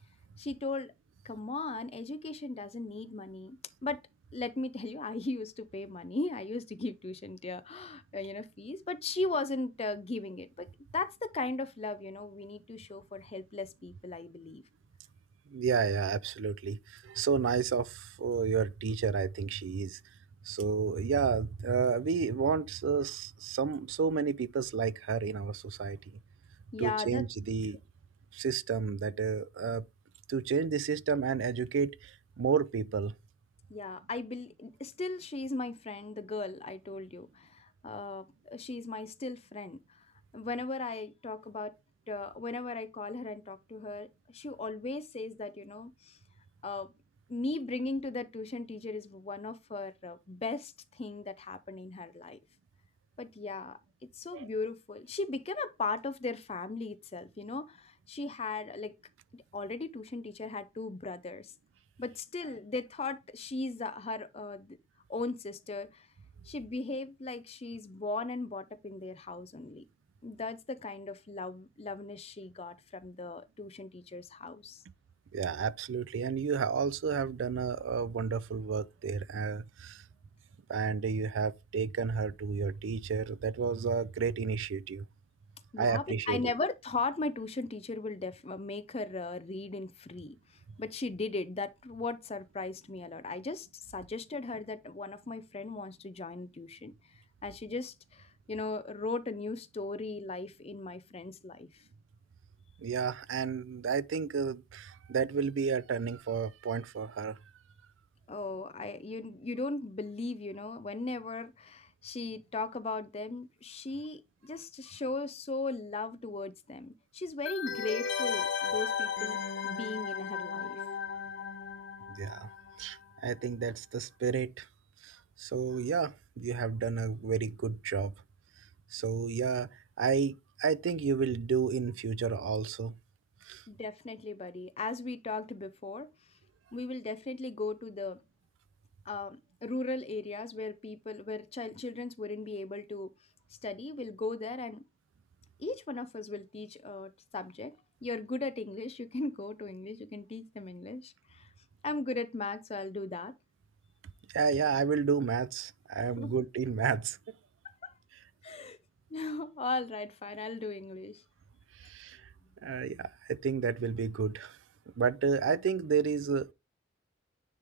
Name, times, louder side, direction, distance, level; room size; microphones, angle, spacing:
voice 1, 0.4-0.9 1.2-4.0 4.3-10.7 10.9-14.6 26.7-27.2 33.7-40.0 40.3-41.7 42.1-46.2 46.6-46.9 47.3-52.4 53.2-53.8 54.2-58.9 59.3-61.5 62.0-64.8 65.1-66.1 66.5-69.8 70.2-74.8 85.7-90.4 90.8-93.7 93.9-96.9 97.4-101.7 108.3-119.4 119.6-120.8 133.7-136.1 136.7-138.2 139.1-143.1 143.6-144.8 145.6-147.7 148.0-151.5 151.8-153.3 156.2-156.3 157.8-157.9 158.4-158.8 159.1-161.2, left 3 dB, 30° left, 0.5 m, -38 dB
voice 2, 15.5-20.0 20.4-26.0 26.8-27.8 28.3-29.9 30.3-33.1 54.3-54.5 75.3-80.0 80.7-85.1 85.8-86.4 102.8-107.4 122.1-122.5 122.8-124.7 125.0-128.1 128.9-132.9 133.4-133.6 154.3-157.4 161.8-162.2 162.6-164.6 165.0-166.5, right 6 dB, 85° right, 0.4 m, -31 dB
sound 1, 117.5-122.9 123.2-123.3, left 6 dB, 70° left, 0.7 m, -35 dB
9.8 x 3.3 x 3.4 m
head